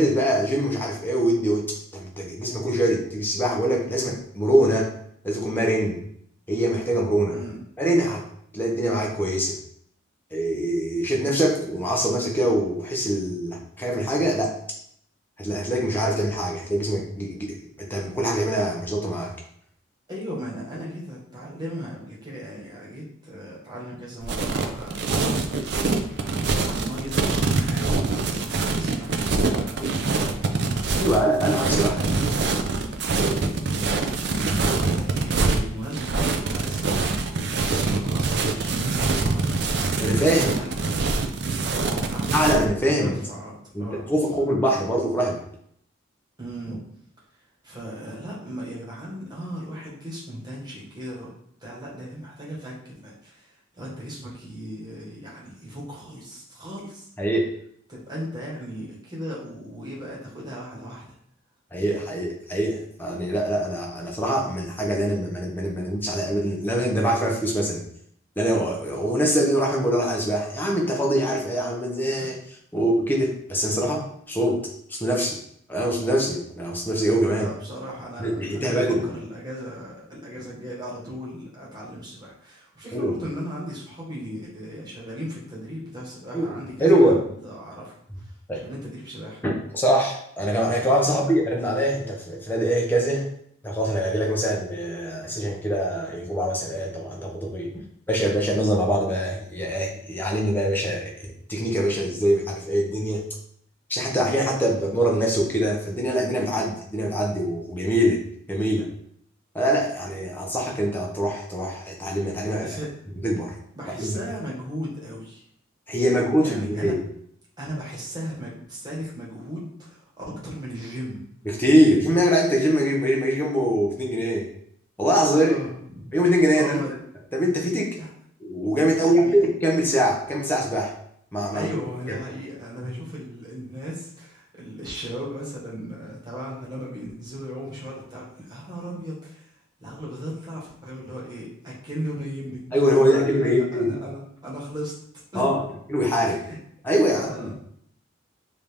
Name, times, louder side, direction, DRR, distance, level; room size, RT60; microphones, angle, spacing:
voice 1, 0.0-4.9 5.2-6.0 6.5-7.4 7.8-8.3 8.5-9.6 10.3-14.6 15.4-19.3 29.8-29.9 31.0-32.0 40.0-40.5 42.3-43.2 43.7-45.4 57.2-57.5 61.7-67.8 68.4-75.4 75.7-77.5 78.2-79.0 82.9-83.1 86.3-86.5 86.8-87.2 88.5-88.6 89.4-93.3 93.6-97.7 98.1-101.1 101.5-103.2 103.9-108.2 108.5-108.9 109.5-112.8 113.2-113.6 114.0-114.1 115.9-117.0 121.5-124.5 125.0-125.6 126.1-126.8 127.3-128.0 128.4-130.9 131.3-131.7 132.1-132.2 142.7-143.9 145.3-145.6 145.9-146.4 146.8-147.5, equal, 10° left, -1 dB, 0.7 m, -23 dB
voice 2, 7.3-7.6 20.1-30.9 31.9-32.2 33.1-34.1 34.8-36.9 37.3-39.5 40.3-40.9 41.4-42.5 43.0-43.5 43.8-44.0 46.4-46.8 47.6-51.3 51.6-57.1 57.9-61.1 77.3-88.3 88.6-89.4 91.0-91.2 112.6-112.9 113.7-115.4 116.4-117.0 117.6-121.2 125.3-126.1 126.5-126.9 128.0-128.1 128.9-129.4 131.5-139.5 139.8-144.9 145.3-145.6 146.3-146.6 147.1-147.5, equal, 20° right, -5 dB, 1.5 m, -36 dB
sound 1, 24.2-42.7, right 3 dB, 60° right, 0.5 m, -24 dB
5.0 x 2.8 x 3.4 m, 0.68 s
head